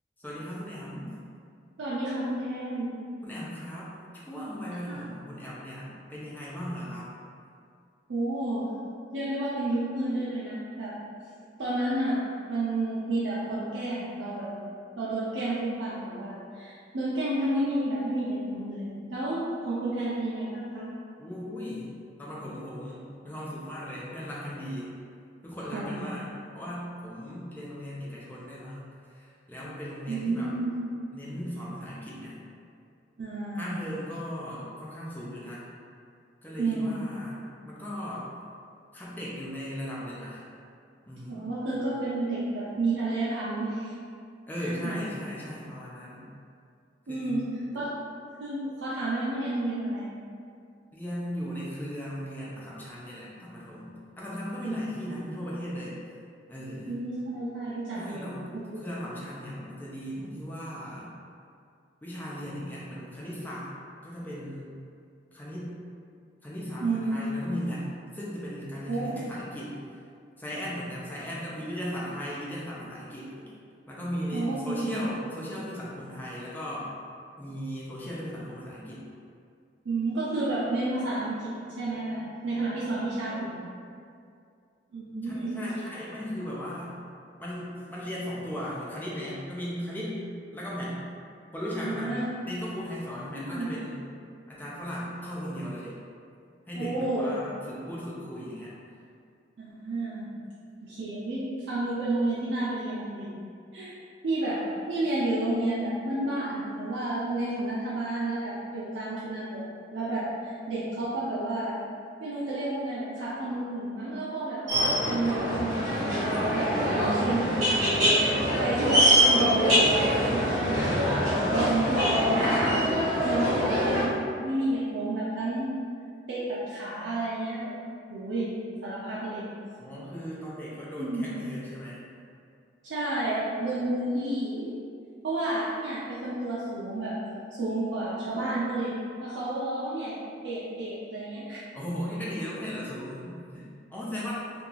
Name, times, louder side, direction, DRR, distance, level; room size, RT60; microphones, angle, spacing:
voice 1, 0.2-1.1 3.2-7.1 21.2-21.9 22.2-24.9 25.4-30.5 31.1-32.4 33.6-35.7 36.4-37.4 37.6-38.3 38.9-40.4 41.0-41.4 44.5-46.3 47.1-47.3 47.7-47.8 50.9-56.0 56.5-56.9 58.0-58.5 58.8-61.1 62.0-63.7 64.0-64.7 65.3-65.8 66.4-67.9 68.1-69.8 70.4-73.5 73.9-76.9 77.4-79.1 85.2-86.9 87.4-90.2 90.5-91.0 91.5-92.1 92.5-94.0 94.5-96.0 96.7-98.7 129.8-132.0 141.7-143.7 143.9-144.5, equal, 10° left, -7 dB, 0.5 m, -37 dB
voice 2, 1.8-2.9 4.9-5.0 8.1-8.6 9.1-10.9 11.6-12.2 12.5-14.5 15.0-20.8 25.6-26.1 30.1-30.7 33.2-33.8 36.6-37.0 41.3-43.9 44.6-45.1 47.1-47.4 47.7-47.9 48.4-50.1 54.6-54.8 55.1-55.2 56.8-58.2 58.7-58.9 66.8-67.4 68.9-69.2 74.3-74.9 79.8-83.6 84.9-85.9 91.8-92.3 93.4-93.7 96.7-97.3 99.6-100.3 100.8-103.3 103.7-103.9 104.2-104.6 104.9-109.6 109.9-111.8 112.2-117.8 118.5-121.0 121.5-122.7 123.2-125.7 126.3-127.7 128.1-128.5 128.8-129.4 131.0-131.3 132.8-134.7 135.2-137.1 137.6-138.9 139.2-140.2 140.4-141.6, right 2 dB, 80° right, -9 dB, 0.5 m, -31 dB
sound 1, 114.7-124.0, equal, 40° right, 1.3 m, -24 dB
2.9 x 2.3 x 3.8 m, 2.4 s
head